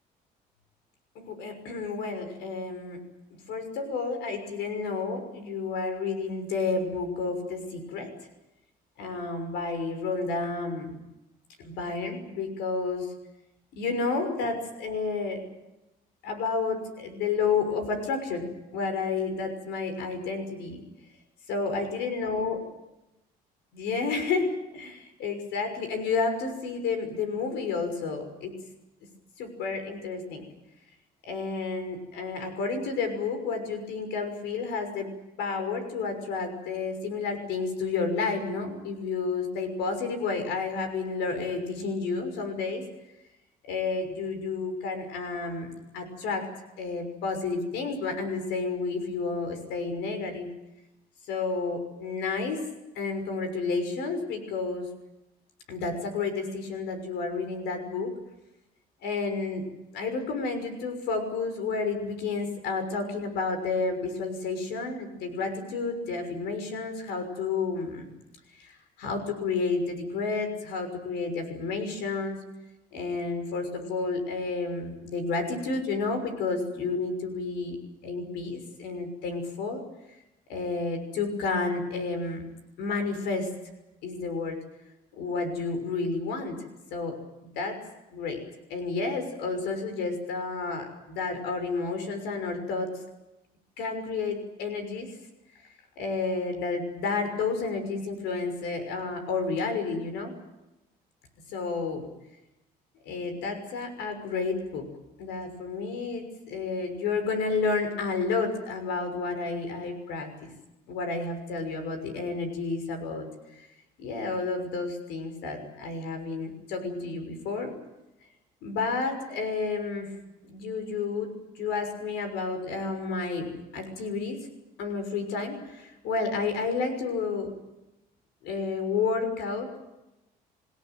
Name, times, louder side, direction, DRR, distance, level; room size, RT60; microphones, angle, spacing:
voice 1, 1.1-3.0 3.5-8.1 9.0-11.0 11.6-13.1 13.8-15.4 16.2-20.8 21.5-22.6 23.7-28.5 29.4-30.4 31.3-35.1 35.4-42.8 43.7-46.5 46.8-50.5 51.3-52.7 52.9-54.9 55.7-58.1 59.0-59.7 59.9-68.1 68.6-72.4 72.9-77.8 78.0-79.8 80.5-82.4 82.8-83.5 84.0-84.6 85.2-86.6 86.9-87.8 88.1-88.4 88.7-92.9 93.8-95.1 96.0-100.3 101.5-102.1 103.0-104.9 105.2-110.5 110.9-113.3 113.6-113.7 114.0-117.7 118.6-120.2 120.4-124.5 124.8-127.5 128.4-129.8, left 4 dB, 85° left, 7 dB, 6.2 m, -31 dB
27.0 x 18.0 x 9.3 m, 0.95 s
cardioid pair, 110°, 17 cm